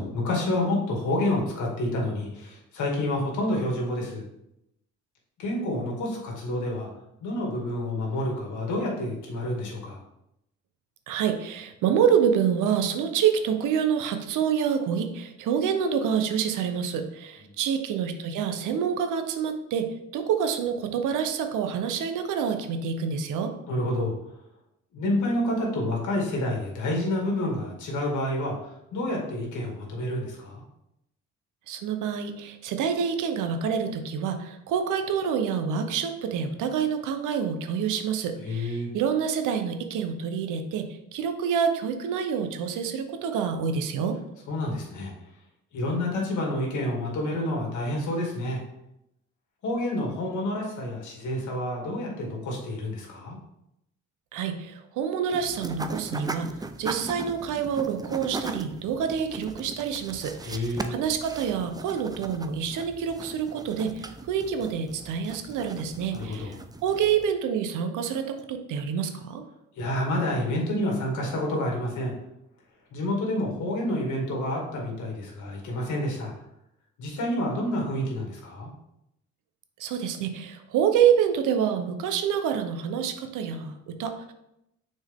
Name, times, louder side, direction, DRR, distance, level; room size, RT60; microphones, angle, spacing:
voice 1, 0.0-4.2 5.4-6.9 7.2-10.0 23.7-24.1 24.9-28.6 28.9-30.6 38.4-38.9 44.5-45.1 45.7-48.6 49.6-53.4 60.4-60.9 66.1-66.6 69.8-72.1 72.9-76.3 77.0-78.7, left 1 dB, 75° left, -2 dB, 2.1 m, -28 dB
voice 2, 11.1-23.5 31.7-44.2 54.3-69.4 79.8-84.3, right 7 dB, 85° right, 7 dB, 0.8 m, -27 dB
write with pen, 55.3-67.2, right 3 dB, 15° right, 0.4 m, -38 dB
6.3 x 4.5 x 3.5 m, 0.84 s
cardioid pair, 90°, 30 cm